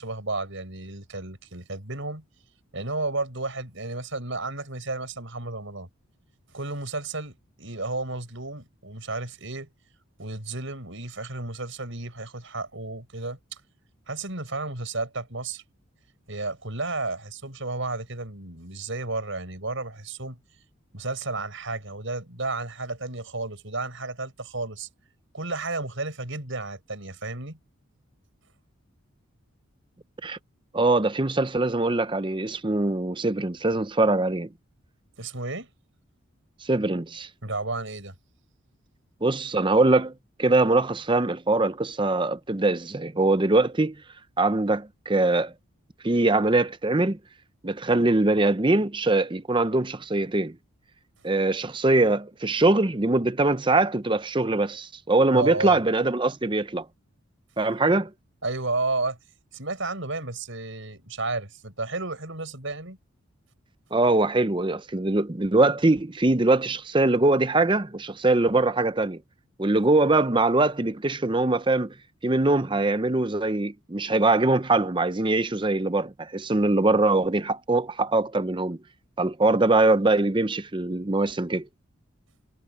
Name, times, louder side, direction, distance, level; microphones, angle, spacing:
voice 1, 0.0-2.2 2.7-5.9 6.5-9.7 10.2-13.4 14.1-15.6 16.3-20.4 20.9-24.9 25.3-27.6 35.2-35.7 37.4-38.1 55.3-55.8 58.4-59.2 59.5-63.0, right 3 dB, 65° right, 5.5 m, -32 dB
voice 2, 30.7-34.5 36.6-37.3 39.2-40.1 40.4-44.0 44.4-45.5 46.0-47.2 47.6-50.6 51.2-56.9 57.6-58.1 63.9-69.2 69.6-71.9 72.2-78.8 79.2-81.7, right 2 dB, 20° right, 0.7 m, -22 dB
head